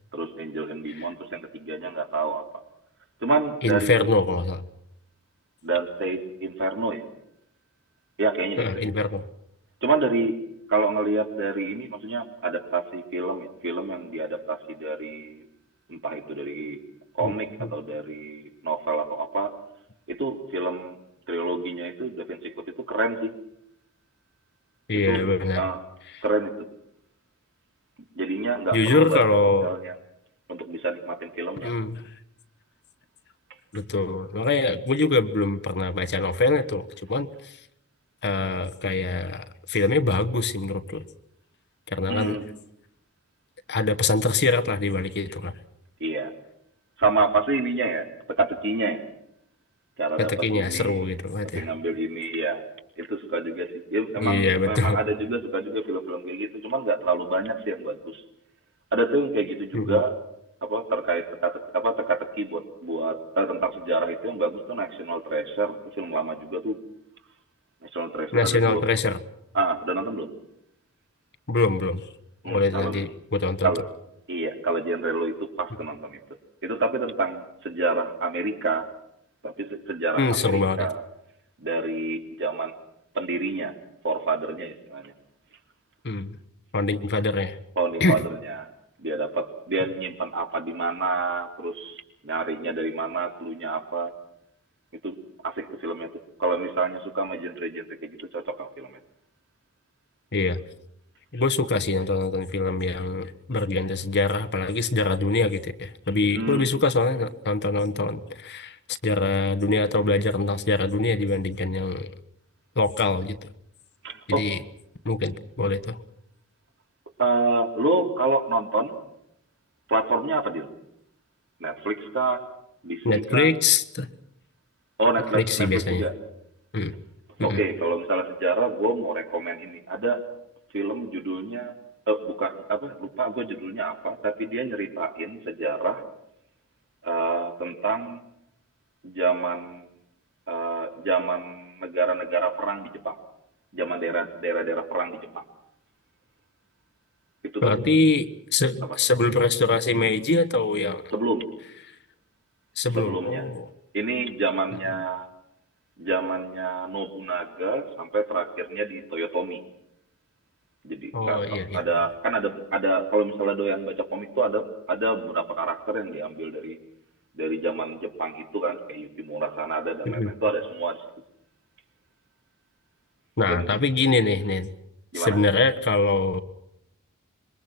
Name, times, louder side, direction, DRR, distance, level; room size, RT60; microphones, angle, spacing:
voice 1, 0.1-2.4 3.2-4.1 5.6-7.0 8.2-8.9 9.8-10.4 10.7-15.4 15.9-16.8 17.1-19.5 20.1-20.9 21.3-22.5 22.9-23.3 25.1-25.2 25.5-25.8 26.2-26.5 28.2-29.9 30.5-31.7 42.1-42.4 46.0-46.4 47.0-48.1 48.4-49.0 50.0-51.0 51.5-52.6 53.0-58.2 58.9-60.2 60.6-66.8 67.8-69.0 69.5-70.3 72.4-73.0 73.6-73.9 74.3-76.2 76.6-78.9 79.4-81.0 81.6-82.7 83.1-83.7 84.0-85.1 87.8-88.7 89.0-94.1 95.0-95.2 95.4-96.1 96.4-99.0 106.3-106.7 114.0-114.5 117.2-118.9 119.9-120.7 121.6-122.4 122.8-123.5 125.0-126.1 127.4-130.2 130.7-131.7 132.1-136.0 137.0-138.2 139.0-139.9 140.5-143.2 143.7-145.4 147.4-147.8 151.1-151.4 153.0-153.4 153.9-155.3 156.0-159.6 160.8-166.8 167.3-171.0 173.5-173.7 175.1-175.4, right 3 dB, 55° right, 5 dB, 3.2 m, -27 dB
voice 2, 3.6-4.6 8.6-9.2 17.2-17.3 17.6-17.7 24.9-25.7 26.1-26.2 28.7-29.7 31.6-32.0 33.7-37.5 38.2-41.0 41.9-42.4 43.7-45.5 50.2-51.7 54.2-55.0 59.7-60.0 68.3-69.2 71.5-72.0 72.4-73.7 80.2-80.8 86.0-86.4 86.7-87.6 88.0-88.1 100.3-100.6 101.3-112.1 112.8-113.4 114.4-114.6 115.0-116.0 123.0-124.1 125.3-126.1 126.7-126.9 127.4-127.6 147.6-151.0 152.8-153.6 161.1-161.8 170.1-170.3 173.4-174.7 175.1-176.4, left 3 dB, 50° left, 11 dB, 1.3 m, -24 dB
26.5 x 23.0 x 6.0 m, 0.75 s
head